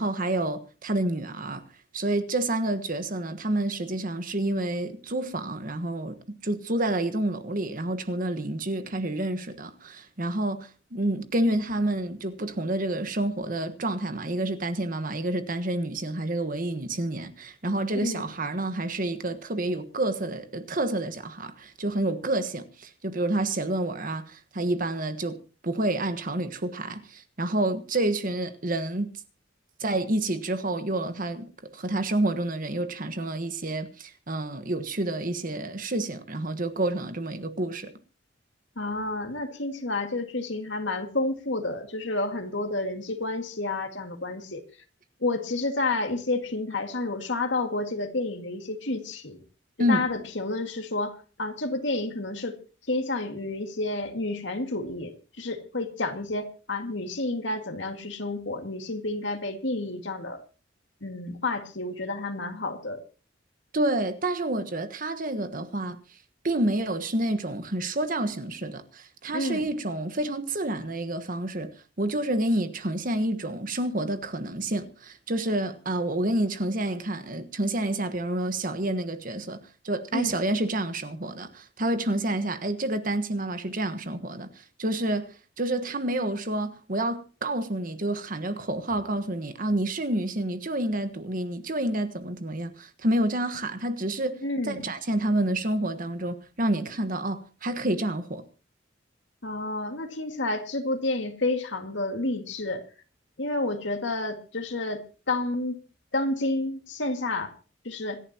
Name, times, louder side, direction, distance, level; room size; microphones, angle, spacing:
voice 1, 0.0-1.7 1.9-25.4 25.6-29.2 29.8-37.9 49.8-50.0 63.7-66.0 66.4-79.6 79.8-85.3 85.6-98.4, right 1 dB, 45° right, 1.3 m, -29 dB
voice 2, 38.8-44.6 45.2-49.4 49.9-52.6 52.9-55.1 55.4-60.4 61.0-63.0 69.3-69.7 80.1-80.3 94.4-94.8 99.4-102.8 103.4-105.8 106.1-107.5 107.8-108.2, left 2 dB, 65° left, 2.2 m, -30 dB
26.0 x 11.0 x 2.9 m
head